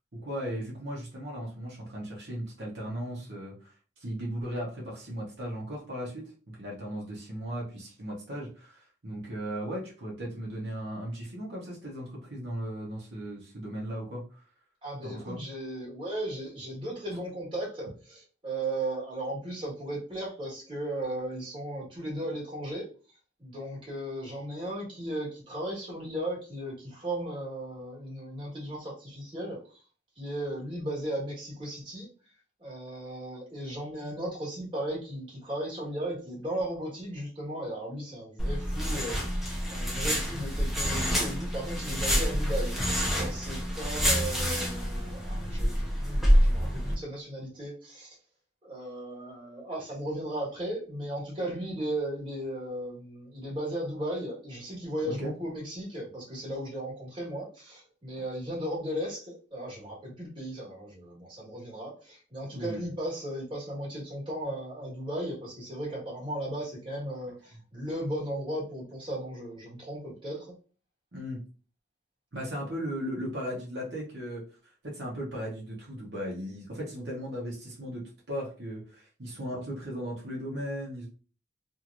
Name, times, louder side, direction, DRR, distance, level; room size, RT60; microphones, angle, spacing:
voice 1, 0.1-3.7 4.0-14.4 15.0-15.4 55.0-55.3 62.5-62.9 71.1-71.4 72.3-74.4 74.8-78.0 78.3-81.1, equal, 70° right, -4 dB, 1.0 m, -37 dB
voice 2, 14.8-22.9 23.4-29.8 30.1-32.1 32.6-48.2 48.6-70.6, right 1 dB, 30° right, -5 dB, 1.4 m, -36 dB
sound 1, 38.4-46.9, equal, ahead, 0.7 m, -27 dB
3.0 x 2.8 x 2.5 m, 0.37 s
head